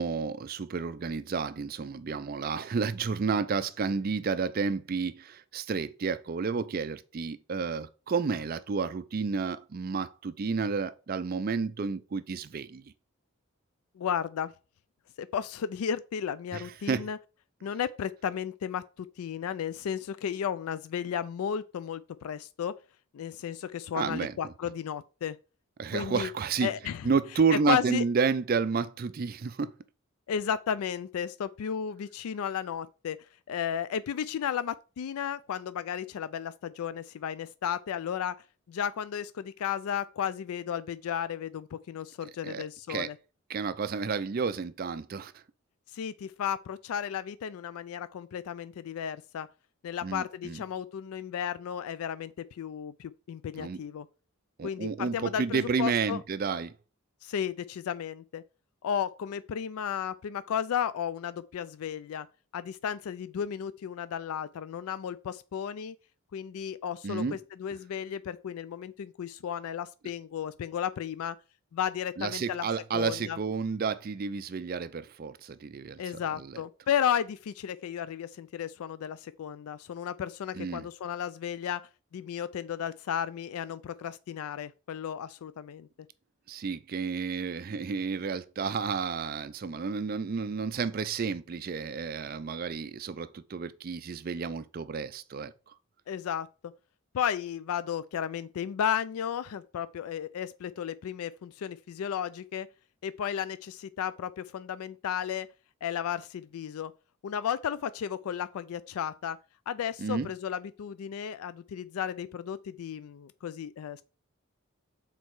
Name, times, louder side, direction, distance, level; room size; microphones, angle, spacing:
voice 1, 0.0-12.8 16.5-17.1 23.9-24.3 25.8-26.7 27.0-29.7 42.4-42.6 42.9-43.1 43.5-45.3 50.0-50.6 53.6-53.8 54.6-56.7 67.0-67.4 72.2-76.6 80.5-80.9 86.5-95.5 110.0-110.3, right 5 dB, 40° right, 0.4 m, -31 dB
voice 2, 14.0-14.5 15.2-17.2 17.6-22.7 23.1-25.4 25.9-26.3 26.6-27.1 27.6-28.0 30.3-33.2 33.5-38.3 38.7-43.2 45.9-49.5 49.8-54.1 54.6-56.2 57.2-58.4 58.8-62.3 62.5-66.0 66.3-71.4 71.7-72.7 72.9-73.4 76.0-81.8 82.1-85.9 96.1-96.5 97.1-102.7 103.0-105.5 105.8-106.9 107.2-109.4 109.7-114.0, left 8 dB, 75° left, 0.3 m, -34 dB
6.4 x 4.0 x 4.7 m
head